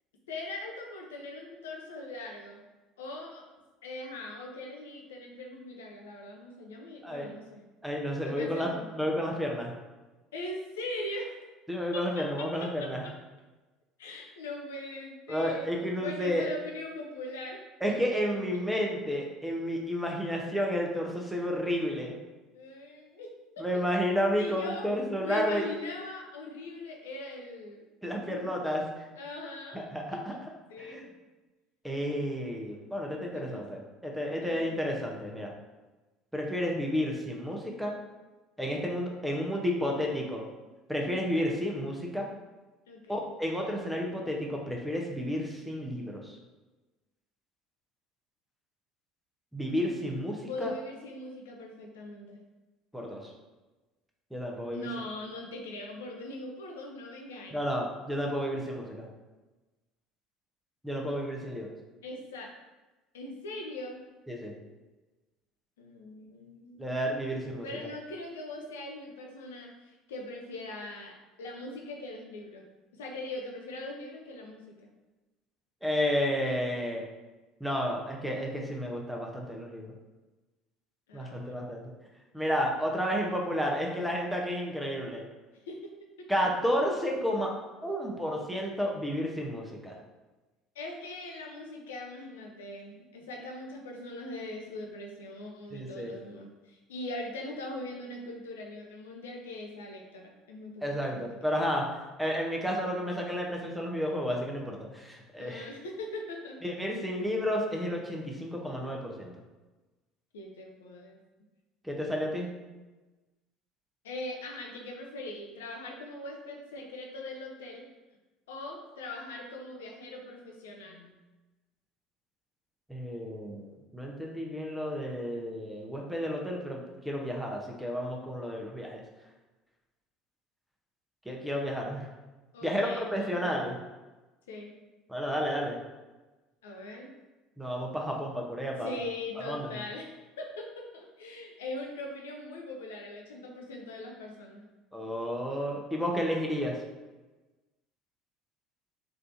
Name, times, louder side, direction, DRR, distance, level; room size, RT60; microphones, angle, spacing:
voice 1, 0.3-2.6 3.0-3.4 3.8-7.6 8.2-8.9 10.3-11.4 11.9-13.1 14.0-17.6 22.5-23.3 23.6-23.7 24.4-24.9 25.2-27.9 28.2-28.5 29.2-29.8 30.7-31.1 33.3-33.6 34.4-34.7 41.0-41.3 42.9-43.2 50.5-52.4 54.7-57.6 62.0-62.5 63.1-64.0 65.8-67.2 67.6-72.6 72.9-74.9 81.1-81.5 85.5-85.9 86.2-86.3 90.8-101.3 105.4-106.6 110.3-111.2 114.0-117.8 118.5-121.1 132.5-133.6 134.5-134.7 136.6-137.1 138.8-144.6, left 2 dB, 75° left, 1 dB, 0.5 m, -41 dB
voice 2, 7.8-8.7 8.9-9.7 11.7-13.0 15.3-16.5 17.8-22.1 23.6-25.6 28.0-29.0 29.7-30.3 30.8-31.0 31.8-35.5 36.3-38.0 38.6-40.4 40.9-42.2 43.1-46.4 49.5-50.7 52.9-53.3 54.3-54.9 57.5-59.1 60.8-61.7 64.3-64.5 66.8-67.7 75.8-77.0 77.6-79.9 81.1-81.9 82.3-85.2 86.3-87.5 87.8-89.9 95.7-96.1 100.8-101.9 102.2-105.7 106.6-109.3 111.8-112.5 122.9-129.0 131.3-132.1 132.6-133.8 135.1-135.8 137.6-139.0 139.4-139.8 144.9-146.8, equal, 5° right, -1 dB, 0.8 m, -31 dB
3.4 x 2.7 x 2.6 m, 1.2 s
hypercardioid pair, 65°, 0 cm